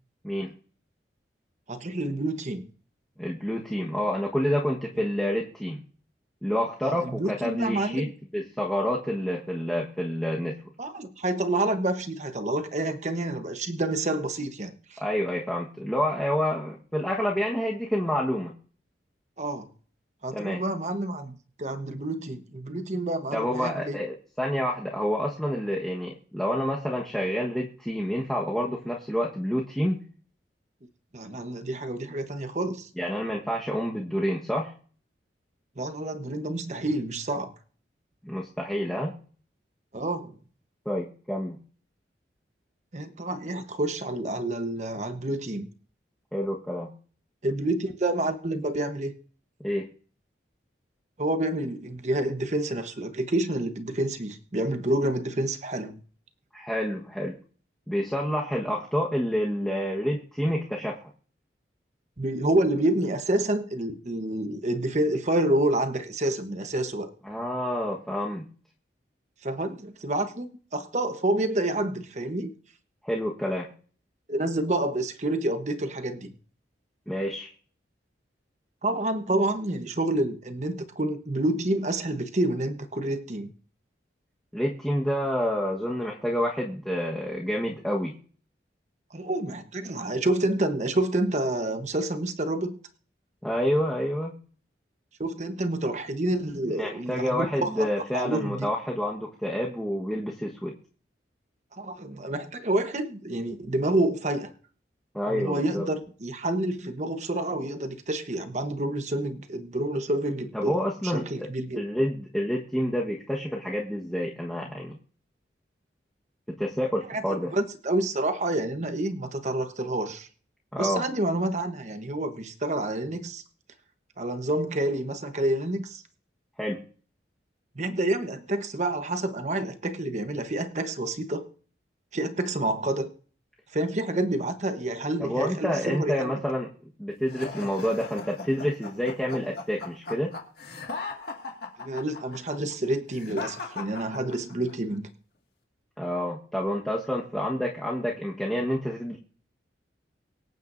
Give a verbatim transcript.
مين؟ هتروح للبلو تيم. البلو تيم. اه انا كل ده كنت في الريد تيم اللي هو اه اخترق البلو وكتب تيم بقى يا لي معلم، شيت بالثغرات اللي في ال في النتورك. اه هيطلع لك بقى في شيت، هيطلع لك ايا كان يعني، بقى الشيت ده مثال بسيط يعني. ايوه ايوه فهمت، اللي هو هو في الاغلب يعني هيديك المعلومه. اه هتروح بقى تمام. يا معلم عند عند البلو تيم. البلو تيم بقى يا طب معلم هو هيعمل ايه؟ آه، ثانيه واحده، هو اصلا اللي يعني لو انا مثلا شغال ريد تيم ينفع ابقى برضه في نفس الوقت بلو تيم؟ لا لا لا، دي حاجه ودي حاجه تانية خالص. يعني انا ما ينفعش اقوم بالدورين صح؟ لا لا لا، الدورين ده مستحيل، مش صعب. مستحيل ها؟ اه طيب كمل. انت طبعا ايه، هتخش على على ال- على البلو تيم. حلو الكلام. البلو تيم ده يا معلم بقى بيعمل ايه؟ ايه؟ هو بيعمل الجهاز الديفنس نفسه، الابلكيشن اللي بالديفنس بيه، بيعمل بروجرام الديفنس بحاله. حلو حلو، بيصلح الاخطاء اللي الريد تيم اكتشفها. بي- هو اللي بيبني اساسا الفاير وول عندك اساسا من اساسه بقى. اه فهمت. فانت بتبعت له اخطاء، فهو بيبدا يعدل، فاهمني؟ حلو الكلام. ينزل بقى سكيورتي ابديت والحاجات دي. ماشي. طبعا طبعا يعني شغل ال- ان انت تكون بلو تيم اسهل بكتير من ان انت تكون ريد تيم. ريد تيم ده اظن محتاجة واحد آه، جامد قوي. هو محتاج، شفت انت شفت انت مسلسل مستر روبوت؟ ايوه ايوه. شفت انت المتوحدين اللي اللي محتاجة عندهم واحد طاقه آه، طاقه فعلا عليهم دي؟ متوحد وعنده اكتئاب وبيلبس اسود. آه، محتاجه واحد يعني دماغه فايقه، اللي ايوه هو بالظبط. يقدر يحلل في دماغه بسرعه، ويقدر يكتشف، يبقى عنده بروبلم سولفنج بروبلم سولفنج طب هو اصلا بشكل كبير جدا. الريد الريد تيم ده بيكتشف الحاجات دي ازاي؟ انا يعني التساؤل في حاجات الحوار ده. ادفانسد قوي الصراحه يعني، انا ايه ما تطرقتلهاش، بس اه. عندي معلومات عنها. يعني هو بيشتغل على لينكس، على نظام كالي مثلا، كالي لينكس. حلو. بيبدا يعمل اتاكس بقى على حسب انواع الاتاك اللي بيعملها. في اتاكس بسيطه، في اتاكس معقده، فاهم؟ في حاجات بيبعتها طب يخلي هو انت هيخلي انت السيرفر يهنج. مثلا بتدرس الموضوع ده، فانت بتدرس ازاي تعمل اتاك مش كده؟ انا لسه مش هدرس ريد تيم للاسف، يعني انا هدرس بلو تيمينج. اه طب انت اصلا في عندك عندك امكانيه ان انت تدرس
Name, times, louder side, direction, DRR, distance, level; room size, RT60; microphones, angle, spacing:
voice 1, 1.7-2.7 5.0-5.1 6.8-8.1 10.8-15.0 19.4-19.7 20.2-24.0 31.1-32.9 35.8-37.5 39.9-40.4 42.9-45.7 47.4-49.1 51.2-56.0 62.2-67.1 69.4-72.5 74.3-76.3 78.8-83.5 89.1-92.8 95.2-97.9 98.1-98.7 101.8-104.5 105.3-111.8 117.1-117.2 117.5-120.3 120.8-123.4 124.2-126.0 127.7-131.5 132.1-133.1 133.7-136.4 141.8-145.1, right 1 dB, 40° right, 8 dB, 1.1 m, -28 dB
voice 2, 3.2-5.8 6.4-8.1 8.3-10.6 15.0-18.5 20.3-20.6 23.3-30.0 33.0-34.7 38.2-39.1 40.8-41.6 46.3-46.9 49.6-49.9 56.5-57.4 57.9-61.1 67.3-68.4 73.0-73.7 77.1-77.5 84.5-88.2 93.4-94.3 96.8-100.7 105.1-105.8 110.5-111.5 111.8-115.0 116.6-117.5 120.7-121.0 126.6-126.8 135.2-136.7 137.0-140.3 146.0-149.2, equal, ahead, -3 dB, 1.3 m, -28 dB
sound 1, 137.3-144.7, left 3 dB, 60° left, 2.0 m, -38 dB
24.0 x 9.0 x 2.6 m, 0.43 s
head